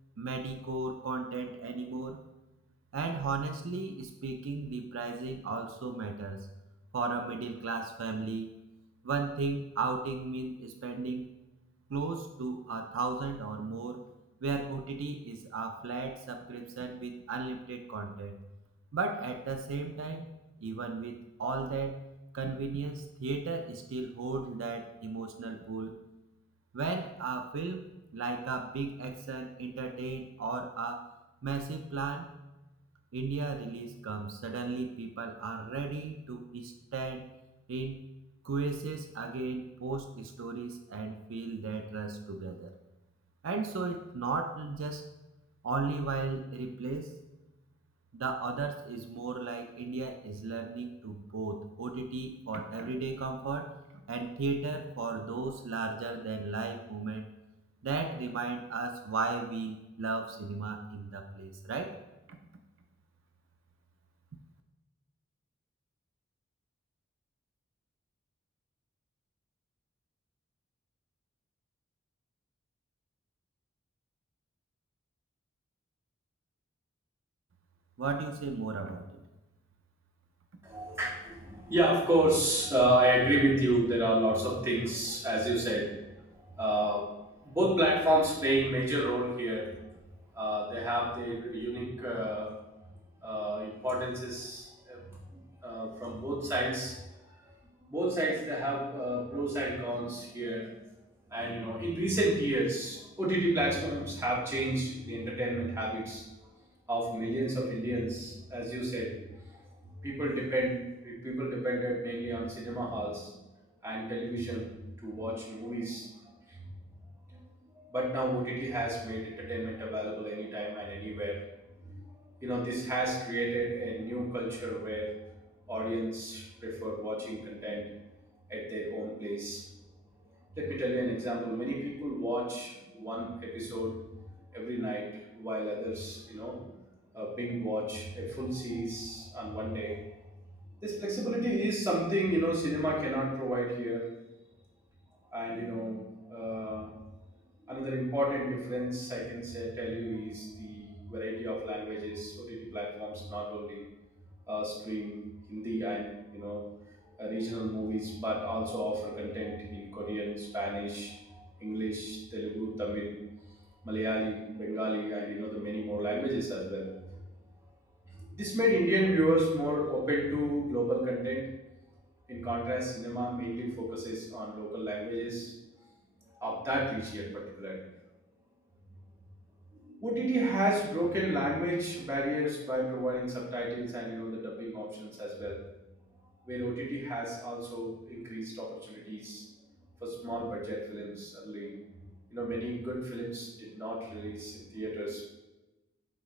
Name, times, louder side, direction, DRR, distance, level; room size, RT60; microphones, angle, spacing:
voice 1, 0.2-2.2 2.9-6.5 6.9-8.5 9.0-11.3 11.9-14.0 14.4-18.4 18.9-20.3 20.6-22.0 22.3-25.9 26.7-27.8 28.1-31.1 31.4-32.3 33.1-37.3 37.7-38.0 38.4-42.7 43.4-45.1 45.6-47.2 48.1-53.7 54.1-57.3 57.8-61.9 62.3-62.4 78.0-79.2 83.3-83.4, right 4 dB, 75° right, 6 dB, 0.5 m, -35 dB
voice 2, 80.6-85.9 86.6-87.0 87.4-89.7 90.3-92.5 93.2-95.0 95.3-97.0 97.2-97.5 97.9-100.8 101.3-106.2 106.9-109.6 110.0-113.3 113.8-114.7 115.0-116.1 116.5-116.6 117.3-117.4 117.8-121.4 121.8-122.0 122.4-125.1 125.7-127.8 128.5-129.6 130.5-133.9 134.5-135.0 135.4-136.8 137.1-140.0 140.8-144.1 145.3-146.9 147.7-153.8 154.5-155.2 155.5-156.6 157.2-163.1 163.8-166.9 168.3-171.4 172.3-175.5 176.4-177.8 179.8-185.6 186.5-189.4 190.0-191.7 192.3-195.3, right 1 dB, 15° right, -6 dB, 1.7 m, -32 dB
8.5 x 3.9 x 3.1 m, 0.99 s
head